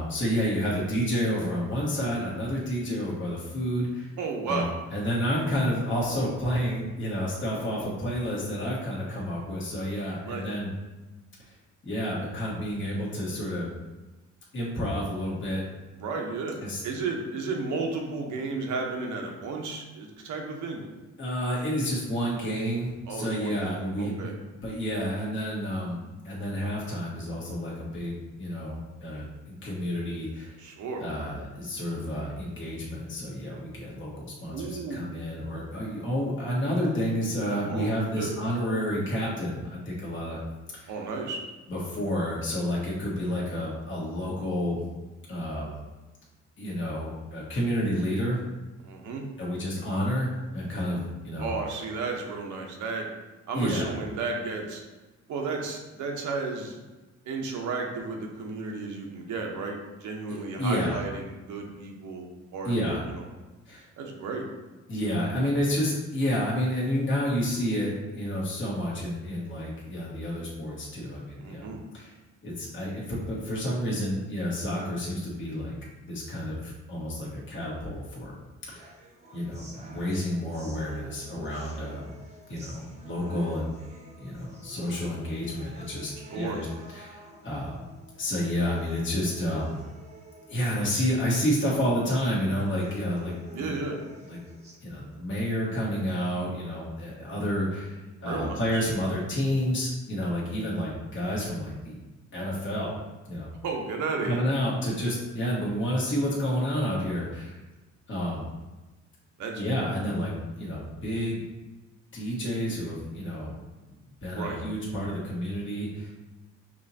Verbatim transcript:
So yeah, you have a D J over on one side, another D J over by the food, um, wow. and then I'm kind of also playing, you know, stuff off a playlist that I've kinda come up with, so yeah, and Right. then yeah, but kind of being able to sort of improv a little bit Right, yeah. is Is it is it multiple games happening at a bunch, eh, type of thing? uh, it is just one game, Oh, so it's one yeah, game, we okay. but yeah, and then, um, and then halftime is also like a big, you know, uh, community, Sure. uh, sort of, uh, engagement, so yeah, we get local sponsors that Ooh. come in or uh, oh, another thing is, uh, we Oh, have this okay. honorary captain, I think a lotta Oh, nice. before, so, like, it could be like a a local, um, you know, a community leader Mhm. that we just honor and kind of, you know Oh, see, that's real nice. That I'm Yeah. assuming that gets well, that's that's as interactive with the community as you can get, right? Y Genuinely yeah. highlighting good people, part of it, Yeah. you know? That's great. Yeah, I mean, it's just yeah, I mean, and you now you see it, you know, so much in in, like, yeah, the other sports too, I mean, you know, Mhm. it's I if but for some reason, yeah, soccer seems to be, like, this kind of almost like a catapult for, you know, raising more awareness around, uh, you know, local and, you know, social engagement, it's just yeah, Sure. there's um, so yeah, I mean, it's just, um yeah, I see I see stuff all the time, you know, like, you know, like Yeah, yeah. like, you know, mayor coming out, you know, eh, other, Real uh, players nice. from other teams, you know, like, even, like, guys from, like, the N F L, you know, Oh, get outta here. coming out to just yeah, we wanna see what's going on out here, um That's yeah, and then, like, you know, big D Js who have, you know, been a Right. huge part of the community.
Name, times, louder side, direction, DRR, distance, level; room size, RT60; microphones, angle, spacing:
voice 1, 0.0-4.1 4.5-4.6 4.9-10.7 11.4-11.5 11.8-13.7 14.5-15.6 16.6-16.8 21.2-24.3 24.6-26.0 26.2-30.6 31.0-40.4 40.7-40.9 41.7-44.8 45.3-45.7 46.6-48.4 49.4-51.5 53.5-54.0 60.3-61.0 62.6-63.0 63.7-63.8 64.9-72.1 72.4-75.7 76.0-78.3 78.7-78.9 79.3-82.1 82.5-83.8 84.2-87.8 88.1-89.8 90.5-93.7 94.2-94.4 94.8-101.9 102.3-102.9 103.3-103.5 104.3-107.6 108.1-108.5 109.5-111.4 112.1-113.5 113.9-116.1, equal, 40° left, -6 dB, 1.4 m, -30 dB
voice 2, 4.2-4.7 10.2-10.4 16.0-16.6 16.8-20.8 23.1-24.3 30.6-31.0 34.5-35.0 37.5-38.3 40.9-41.4 48.8-49.2 51.4-53.1 53.5-54.8 55.3-56.8 57.2-63.3 64.0-64.5 71.4-71.8 86.3-86.6 93.5-94.0 98.2-98.8 103.6-104.4 109.4-109.6 114.3-114.6, right 4 dB, 75° right, 1 dB, 0.9 m, -33 dB
sound 1, 78.8-94.8, right 1 dB, 20° right, 0.9 m, -50 dB
5.4 x 3.0 x 2.8 m, 1.1 s
cardioid pair, 90°, 30 cm